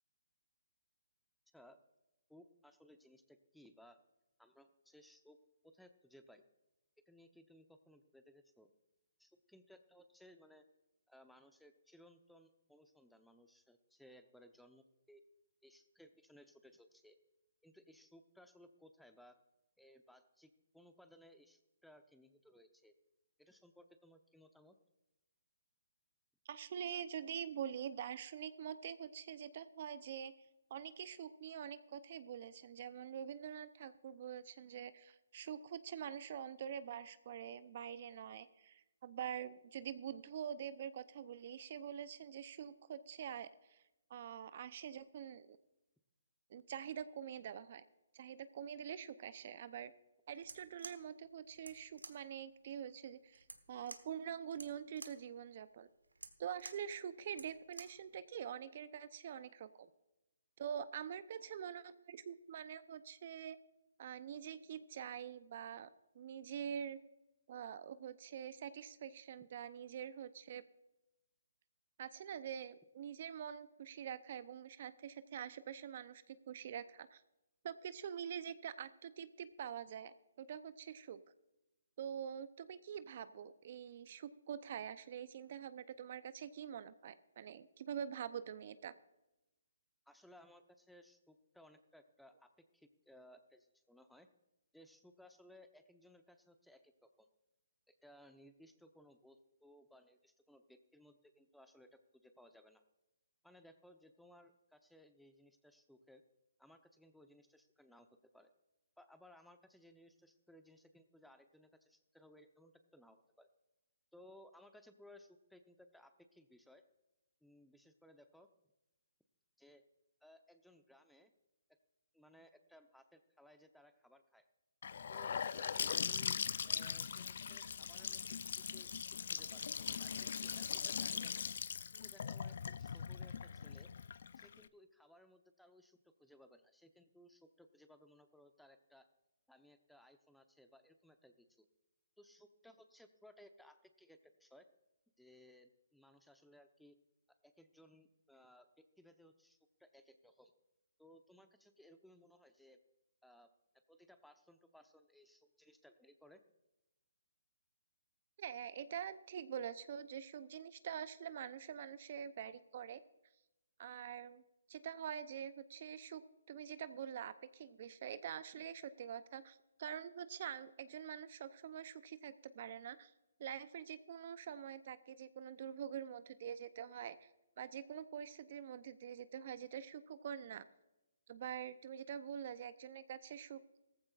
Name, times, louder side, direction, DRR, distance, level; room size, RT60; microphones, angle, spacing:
voice 1, 2.3-4.0 4.4-5.4 5.6-6.4 7.1-8.7 9.2-10.6 11.1-15.2 15.6-17.2 17.6-19.4 19.8-22.9 23.4-24.8 90.1-94.3 94.7-97.3 97.9-102.8 103.4-106.2 106.6-108.1 108.3-108.5 109.0-113.5 114.1-116.8 117.4-118.5 119.6-119.8 120.2-121.3 122.1-124.5 125.1-126.4 126.6-131.5 131.9-133.9 134.4-139.1 139.5-141.7 142.2-144.7 145.2-147.0 147.4-150.5 151.0-152.8 153.2-153.5 153.9-156.4, left 1 dB, ahead, 7 dB, 0.8 m, -63 dB
voice 2, 26.5-30.3 30.7-43.8 44.1-45.6 46.5-47.8 48.1-49.9 50.3-55.9 56.4-59.9 60.6-63.6 64.0-65.9 66.1-67.0 67.5-70.6 72.0-77.2 77.6-81.2 82.0-88.9 158.4-163.0 163.8-164.4 164.7-173.1 173.4-177.3 177.6-180.6 181.3-183.6, right 8 dB, 45° right, 14 dB, 0.6 m, -45 dB
sound 1, 50.3-58.1, right 3 dB, 90° right, 1.3 m, -54 dB
Gurgling / Sink (filling or washing) / Bathtub (filling or washing), 124.8-134.7, left 7 dB, 60° left, 0.4 m, -40 dB
17.0 x 14.5 x 2.5 m, 0.96 s
hypercardioid pair, 145°, 0 cm